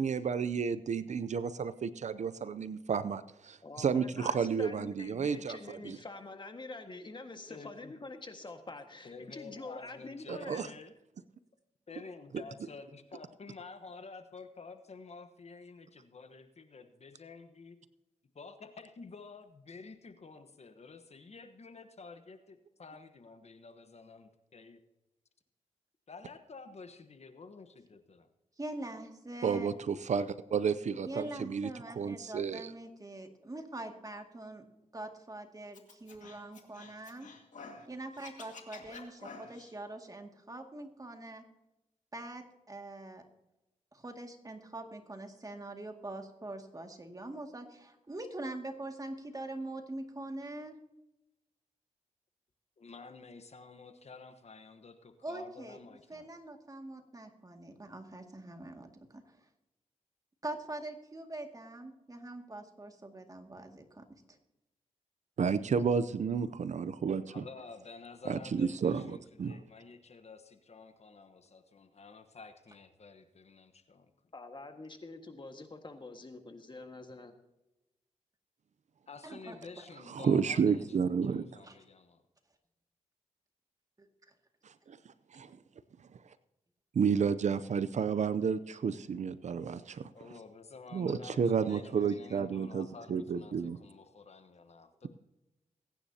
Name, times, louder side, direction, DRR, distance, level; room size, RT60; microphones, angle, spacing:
voice 1, 0.0-5.6 5.8-6.0 10.3-10.7 29.4-31.7 32.0-32.7 65.4-67.2 68.3-69.5 80.1-81.6 84.9-85.0 85.3-85.5 86.9-90.1 90.9-93.8, right 6 dB, 65° right, 14 dB, 0.6 m, -31 dB
voice 2, 3.6-10.7 74.3-77.3, left 2 dB, 40° left, 6 dB, 1.7 m, -46 dB
voice 3, 7.5-7.9 9.0-10.9 11.9-17.8 18.3-24.8 26.1-28.3 52.8-56.3 67.3-74.1 79.1-80.9 81.2-82.2 90.1-95.1, left 4 dB, 55° left, 9 dB, 1.2 m, -50 dB
voice 4, 28.6-29.7 31.0-34.6 34.9-37.3 37.9-41.4 42.1-43.2 43.9-50.8 55.2-55.8 56.1-59.4 60.4-64.0 79.2-79.8 81.6-81.7 84.0-84.1, right 2 dB, 30° right, 4 dB, 2.2 m, -43 dB
Scratching (performance technique), 35.7-37.9 38.1-39.7, left 4 dB, 75° left, 2.0 m, -49 dB
22.0 x 10.0 x 2.8 m, 0.94 s
cardioid pair, 60°, 13 cm